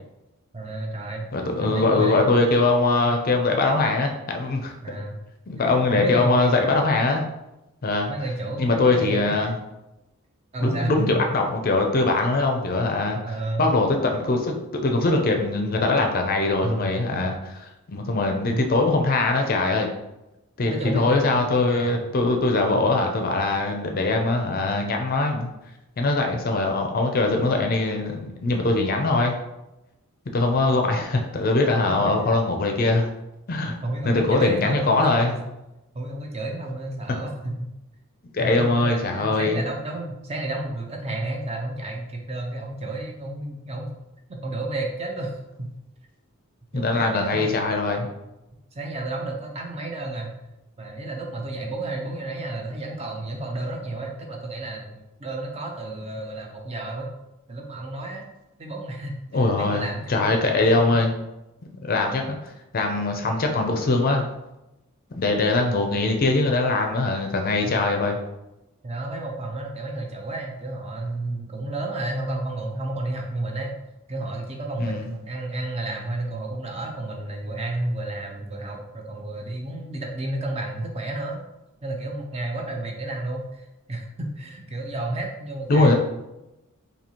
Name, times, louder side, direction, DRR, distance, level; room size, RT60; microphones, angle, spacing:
voice 1, 0.5-1.3 1.6-2.3 4.8-5.2 5.6-6.4 8.1-9.5 10.5-11.2 13.2-13.7 16.6-16.8 18.5-18.7 20.7-21.5 31.9-32.3 33.8-35.4 35.9-37.7 38.4-43.9 44.3-45.7 46.7-47.6 48.7-50.4 50.8-57.1 57.5-58.2 58.6-61.0 67.6-67.8 68.8-73.7 74.1-81.4 81.8-85.9, right 2 dB, 30° right, 1 dB, 0.5 m, -31 dB
voice 2, 1.3-5.0 5.5-7.2 7.8-8.1 8.6-9.6 10.6-13.2 13.6-19.9 20.6-25.5 26.0-29.4 30.3-33.1 33.5-33.8 34.0-35.4 38.3-39.6 46.7-48.1 59.3-61.1 61.8-62.4 62.7-64.2 65.1-68.2 74.8-75.1 85.7-85.9, left 2 dB, 40° left, 3 dB, 0.4 m, -22 dB
4.3 x 2.7 x 2.8 m, 0.95 s
head